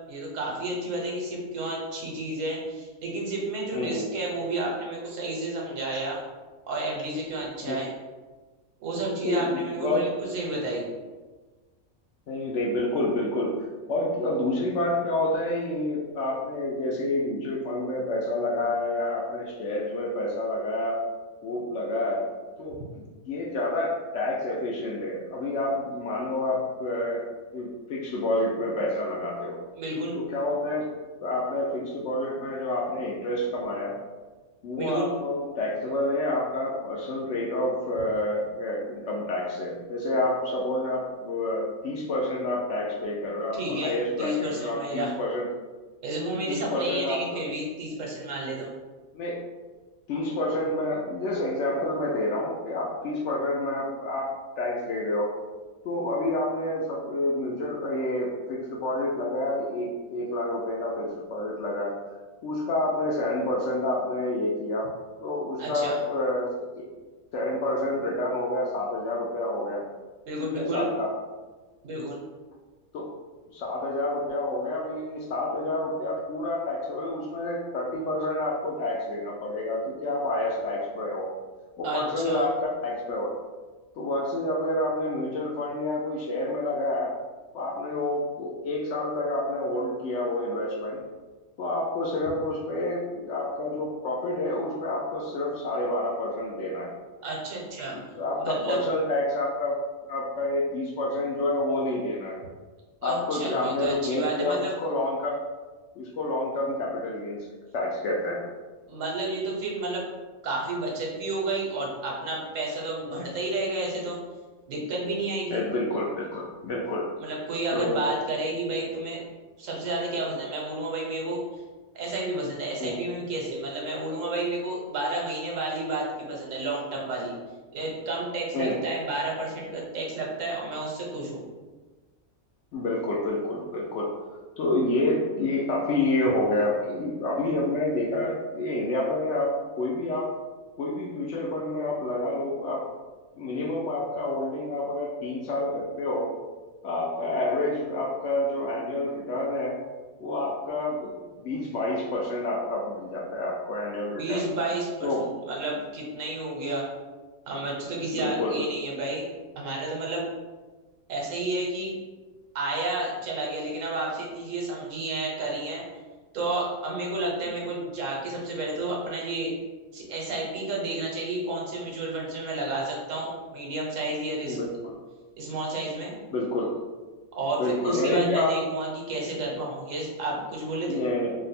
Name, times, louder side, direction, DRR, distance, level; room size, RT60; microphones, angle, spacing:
voice 1, 0.1-6.2 6.7-7.9 8.8-10.9 29.8-30.2 34.8-35.1 43.6-45.1 46.0-48.7 65.6-66.0 70.3-70.9 71.8-72.2 81.8-82.4 97.2-98.0 98.4-98.8 103.0-104.7 108.9-110.0 110.4-114.2 114.7-115.6 117.2-119.2 119.6-121.4 121.9-127.3 127.7-131.4 154.2-156.9 157.5-159.3 159.6-160.2 161.1-161.9 162.5-165.8 166.3-169.5 169.9-174.6 175.4-176.1 177.3-181.0, right 2 dB, 65° right, -2 dB, 1.1 m, -31 dB
voice 2, 3.7-4.1 7.6-7.8 9.2-10.0 12.3-13.5 13.9-21.0 21.4-22.3 22.6-27.3 27.5-29.6 30.1-30.9 31.2-34.0 34.6-45.5 46.5-47.4 49.1-49.4 50.1-55.3 55.8-61.9 62.4-64.9 65.2-66.8 67.3-69.8 70.4-71.1 72.9-73.1 73.5-81.3 81.8-83.3 84.0-87.1 87.5-91.0 91.6-96.9 97.9-99.7 100.1-102.4 103.0-105.4 106.0-107.5 107.7-108.4 115.5-117.1 117.7-118.1 122.8-123.0 128.5-128.8 132.7-134.1 134.6-140.3 140.8-142.8 143.4-146.3 146.8-149.8 150.2-154.5 155.0-155.2 158.1-158.7 174.4-174.9 176.3-176.7 177.6-178.6 180.9-181.3, left 1 dB, 65° left, -2 dB, 0.8 m, -28 dB
2.7 x 2.2 x 4.0 m, 1.3 s
omnidirectional pair, 1.5 m